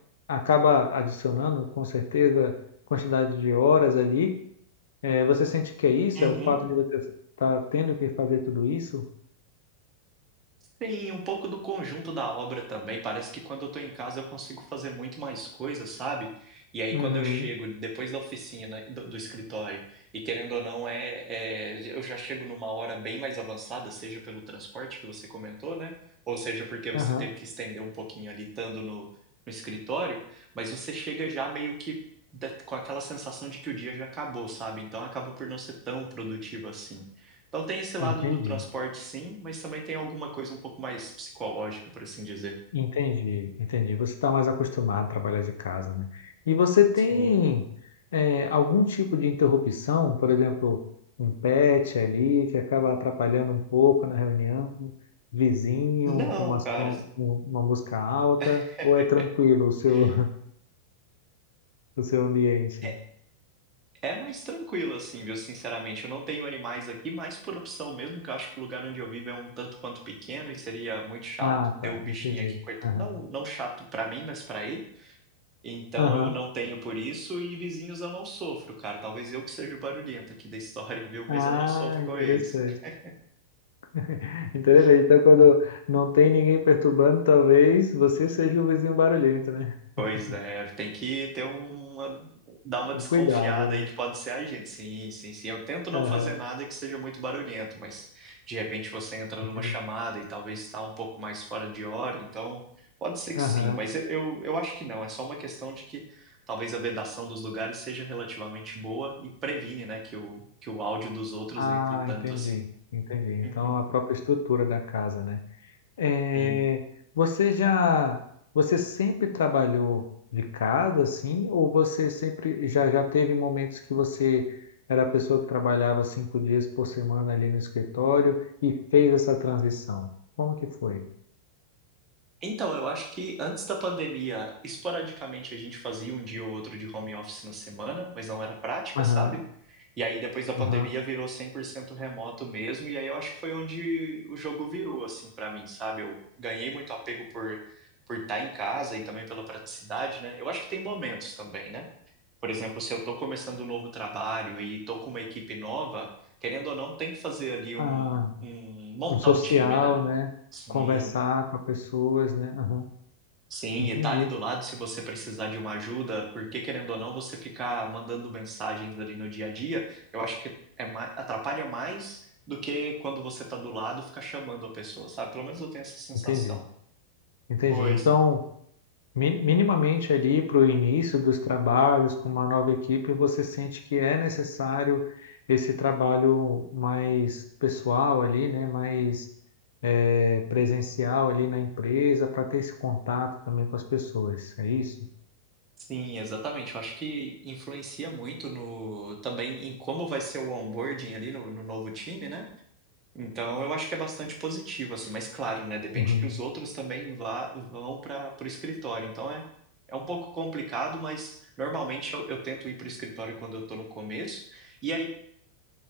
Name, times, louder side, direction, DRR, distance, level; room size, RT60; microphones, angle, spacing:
voice 1, 0.3-2.5 2.9-4.3 5.0-7.0 7.4-9.1 16.9-17.5 26.9-27.2 38.0-38.6 42.7-47.6 48.1-50.8 51.2-54.9 55.3-60.3 62.0-62.9 71.4-72.6 72.8-73.1 76.0-76.3 81.3-82.7 83.9-89.7 93.1-93.8 95.9-96.3 99.6-99.7 103.4-103.8 111.6-112.6 112.9-115.4 116.0-116.8 117.2-118.2 118.5-120.0 120.3-124.5 124.9-130.1 130.4-131.0 139.0-139.3 140.7-140.9 157.8-158.3 159.1-160.3 160.7-162.8 163.8-164.3 176.1-176.6 177.5-178.4 179.2-189.3 189.8-194.9 206.0-206.3, left 7 dB, 60° left, 7 dB, 0.3 m, -24 dB
voice 2, 6.2-6.5 10.8-25.9 26.3-29.1 29.5-32.0 32.3-42.6 47.1-47.4 56.1-57.0 58.4-58.9 59.9-60.1 62.8-62.9 64.0-71.6 71.8-75.2 75.6-82.5 82.8-83.0 90.0-112.7 113.4-113.7 116.3-116.6 132.4-139.4 140.0-151.9 152.4-156.1 156.4-159.9 160.5-161.1 163.5-170.5 170.8-176.6 177.7-178.1 195.9-202.4 203.1-209.4 209.9-215.1, right 3 dB, 25° right, 1 dB, 0.8 m, -35 dB
3.8 x 2.3 x 3.3 m, 0.66 s
figure-of-eight pair, 90°, 0 cm